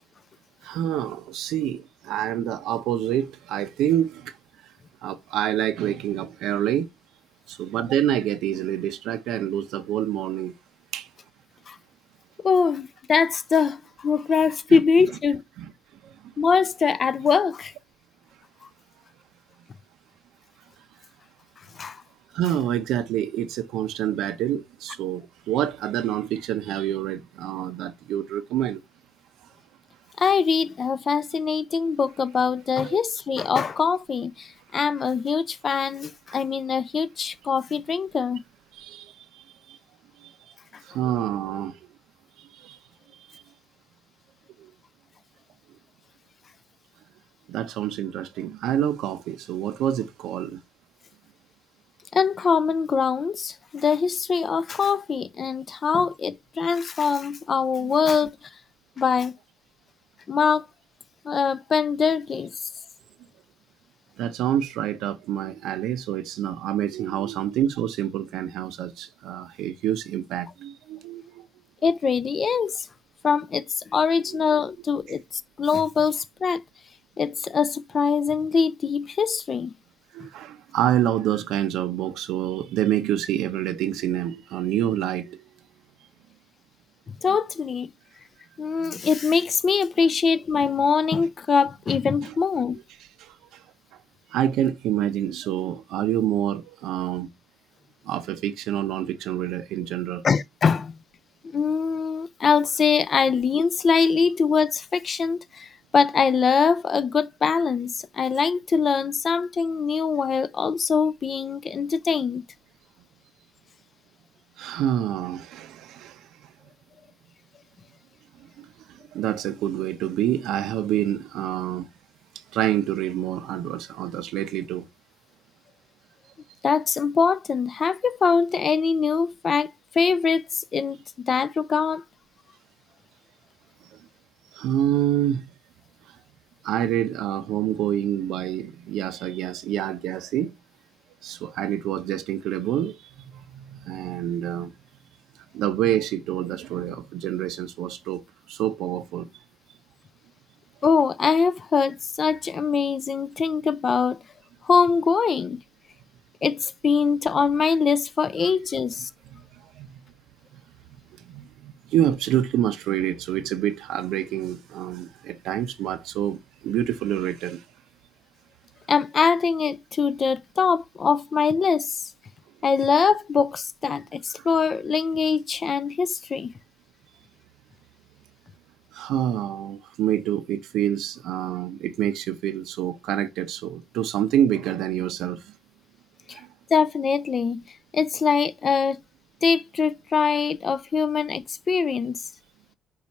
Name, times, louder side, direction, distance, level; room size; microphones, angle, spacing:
voice 1, 0.6-4.4 5.0-6.9 7.5-10.5 10.9-11.1 14.7-14.8 15.6-15.7 16.0-16.3 22.3-28.8 32.8-33.0 38.7-39.8 40.2-40.3 40.8-41.8 42.4-42.8 43.3-43.4 44.6-44.7 47.5-50.6 57.8-57.9 64.2-71.5 74.2-74.4 80.1-85.5 88.8-89.0 92.2-92.3 92.7-92.8 93.2-93.6 94.3-97.3 98.0-100.2 114.6-116.5 118.6-121.9 122.5-124.9 133.9-134.0 134.5-135.5 136.6-140.5 141.2-143.1 143.5-144.7 145.5-148.2 148.5-149.3 158.4-158.5 159.3-159.9 160.5-160.6 161.3-167.6 174.4-174.5 178.9-185.4 186.3-186.5, right 11 dB, 90° right, 0.5 m, -27 dB
voice 2, 12.4-15.4 16.4-17.7 21.8-22.0 30.2-38.4 52.1-58.4 59.0-59.3 60.3-60.6 61.2-62.6 71.8-72.9 73.2-76.6 77.2-79.7 87.1-87.9 88.6-92.8 100.2-101.0 101.5-112.4 126.6-132.0 150.8-154.2 154.6-155.6 156.4-159.1 168.9-172.1 172.6-176.5 186.3-186.4 186.7-187.7 187.9-189.0 189.4-192.2, left 5 dB, 45° left, 0.3 m, -23 dB
5.4 x 2.4 x 4.1 m
cardioid pair, 90°, 0 cm